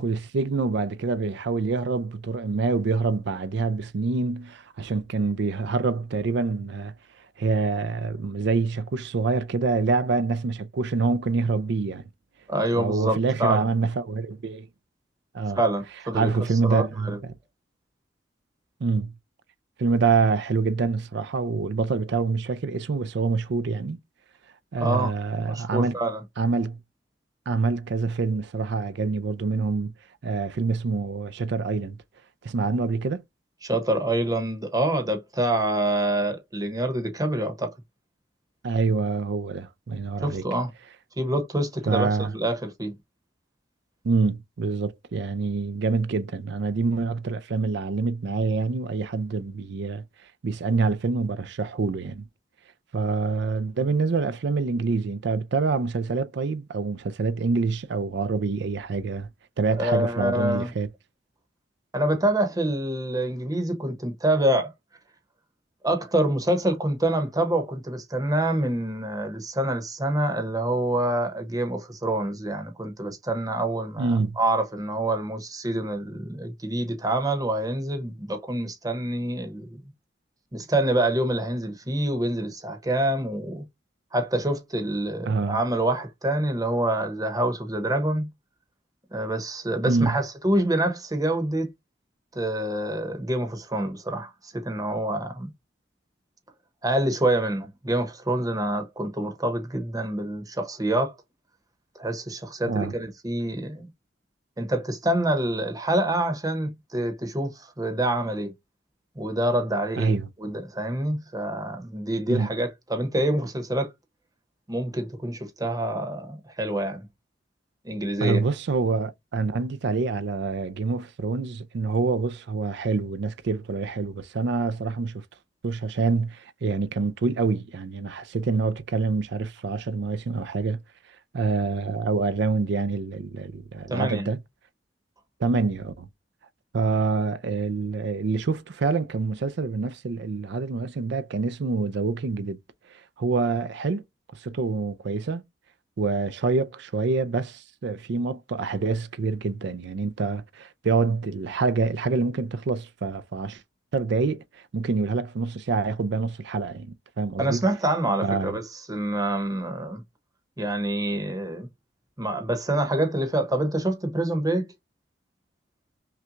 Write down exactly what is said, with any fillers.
السجن، وبعد كده بيحاول يهرب بطرق ما، وبيهرب بعدها بسنين عشان كان بيهرب تقريبا. آه، هي زي شاكوش صغير كده، لعبة الناس ما شكوش ان هو ممكن يهرب بيه يعني. ايوه وفي بالظبط الاخر فعلا. عمل نفق وهرب بيه. اه. فعلا فضل عارف الفيلم يكسر ده؟ ويحارب. مم. الفيلم ده حلو جدا الصراحة، والبطل بتاعه مش فاكر اسمه بس هو مشهور يعني. اه آه مشهور عمل فعلا. عمل عمل كذا فيلم الصراحة عجبني برضو منهم. آه فيلم اسمه شاتر ايلاند، تسمع عنه قبل كده؟ شاتر ايلاند، اه ده بتاع آه، ليوناردو دي كابريو اعتقد. ايوه هو ده، الله ينور شفته عليك. اه. في بلوت تويست ف كده بيحصل في الاخر فيه. امم بالظبط يعني جامد جدا. انا دي من اكتر الافلام اللي علمت معايا يعني، واي حد بي... بيسألني على فيلم برشحه له يعني. فده بالنسبة للافلام الانجليزي. انت بتتابع مسلسلات طيب، او مسلسلات انجليش او عربي، اي حاجة؟ تابعت حاجة في رمضان اللي آه فات؟ انا بتابع في الانجليزي، كنت متابع اكتر مسلسل كنت انا متابعه وكنت بستناه من آه، للسنه للسنه، اللي هو جيم اوف ثرونز. يعني كنت بستنى اول ما امم اعرف ان هو الموسم السيزون الجديد اتعمل وهينزل، بكون مستني ال- مستني بقى اليوم اللي هينزل فيه وبينزل الساعه كام. وحتى شفت ال- اه. عمل واحد تاني اللي هو ذا هاوس اوف ذا دراجون، بس بس ما امم حسيتوش بنفس جودة جيم اوف ثرونز. بصراحة حسيت ان هو اقل شوية منه. جيم اوف ثرونز انا كنت مرتبط جدا بالشخصيات، تحس الشخصيات اللي اه. كانت فيه انت بتستنى الحلقة عشان ت- تشوف ده عمل ايه وده رد عليه ايه ايوه. وده، فاهمني؟ فدي دي مم. الحاجات. طب انت ايه مسلسلات ممكن تكون شفتها حلوة يعني أه، انجليزية؟ بص هو انا عندي تعليق على جيم اوف ثرونز، ان هو بص هو حلو والناس كتير بتقول عليه حلو، بس انا صراحه ما شفتوش عشان يعني كان طويل قوي يعني. انا حسيت ان هو بتتكلم مش عارف في عشر مواسم او حاجه، آه، او اراوند يعني ال- ال- ال- العدد تمانية. ده. تمانية اه. فاللي شفته فعلا كان مسلسل بنفس ال- العدد المواسم ده، كان اسمه ذا ووكينج ديد. هو حلو، قصته كويسة وشيق شوية، بس في مط أحداث كبير جدا يعني. أنت بيقعد الحاجة الحاجة اللي ممكن تخلص في في عشر دقايق ممكن يقولها لك في نص ساعة، ياخد بيها نص الحلقة يعني. أنت فاهم انا قصدي؟ سمعت عنه على ف فكرة، بس ما يعني ما بس انا الحاجات اللي فيها. طب انت شفت بريزون بريك؟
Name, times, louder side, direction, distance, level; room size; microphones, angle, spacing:
voice 1, 0.0-6.9 7.4-12.0 12.7-14.7 15.3-15.6 16.1-17.2 18.8-19.1 19.8-24.0 24.7-25.9 26.4-26.8 27.5-29.9 30.2-32.0 32.4-33.2 38.6-40.4 41.9-42.3 44.0-50.0 50.4-52.3 52.9-59.3 59.6-60.9 74.0-74.4 85.2-85.6 89.8-90.2 102.7-102.9 110.0-110.3 112.3-112.5 118.2-125.2 125.6-130.8 131.3-134.4 135.4-136.1 136.7-142.6 143.2-144.0 144.3-145.4 146.0-153.6 153.9-154.4 154.7-157.6 158.2-158.5, right 4 dB, 65° right, 0.4 m, -26 dB
voice 2, 12.5-13.7 15.5-16.3 16.6-17.2 24.8-25.1 25.4-26.2 33.6-37.7 40.2-40.7 41.2-42.9 59.8-60.7 61.9-64.7 65.8-79.8 80.5-83.6 84.1-88.3 89.1-91.7 92.3-95.5 96.8-101.1 102.0-103.9 104.6-108.5 109.2-113.9 114.7-117.1 117.8-118.4 133.9-134.3 157.4-158.6 158.9-160.0 160.6-161.7 162.2-164.7, right 1 dB, 20° right, 0.9 m, -26 dB
5.7 x 2.3 x 2.5 m
head